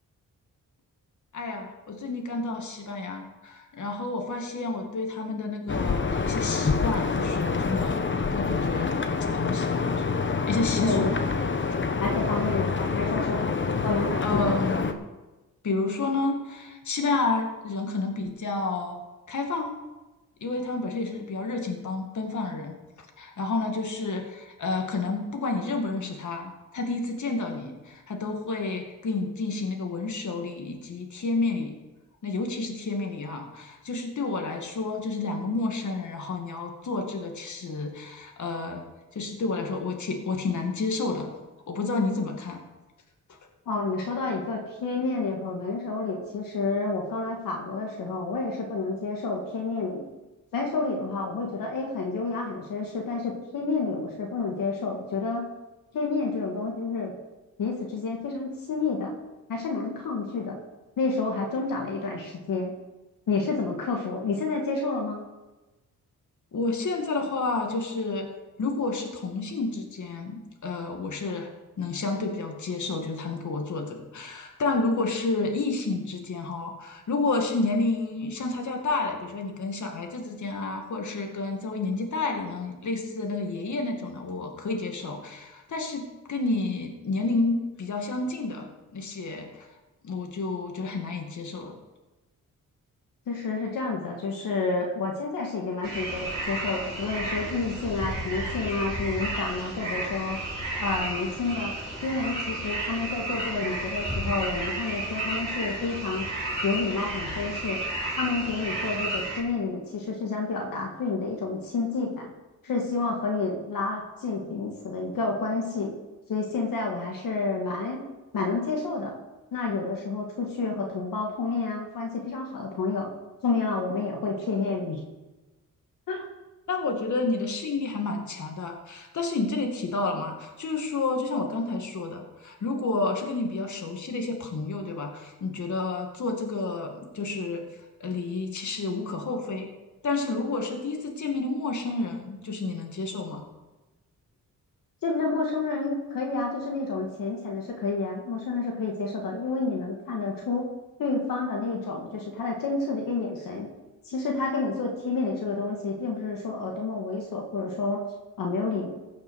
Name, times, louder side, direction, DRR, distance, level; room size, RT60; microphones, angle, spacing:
voice 1, 1.3-8.0 8.3-9.0 9.3-10.1 10.5-11.2 14.2-15.0 15.6-19.0 19.3-19.7 20.4-31.8 32.2-38.8 39.1-41.4 41.7-42.6 43.3-43.4 66.5-68.3 68.6-71.5 71.8-89.7 90.0-91.7 126.7-137.6 138.0-139.7 140.0-143.4, left 3 dB, 60° left, 3 dB, 2.2 m, -30 dB
sound 1, 5.7-14.9, left 4 dB, 35° left, 1.1 m, -27 dB
voice 2, 12.0-13.5 13.8-14.5 43.7-50.0 50.5-55.5 55.9-57.1 57.6-59.1 59.5-60.6 61.0-62.7 63.3-65.2 93.3-100.4 100.8-101.7 102.0-106.3 106.6-107.8 108.1-112.3 112.6-115.9 116.3-118.0 118.3-119.1 119.5-123.1 123.4-125.0 126.1-126.3 145.0-150.7 151.0-153.7 154.0-158.0 158.4-158.9, left 3 dB, 85° left, 0 dB, 1.9 m, -29 dB
sound 2, 95.8-109.4, right 1 dB, 15° left, 5.2 m, -32 dB
15.5 x 6.5 x 6.5 m, 1.1 s
cardioid pair, 80°, 33 cm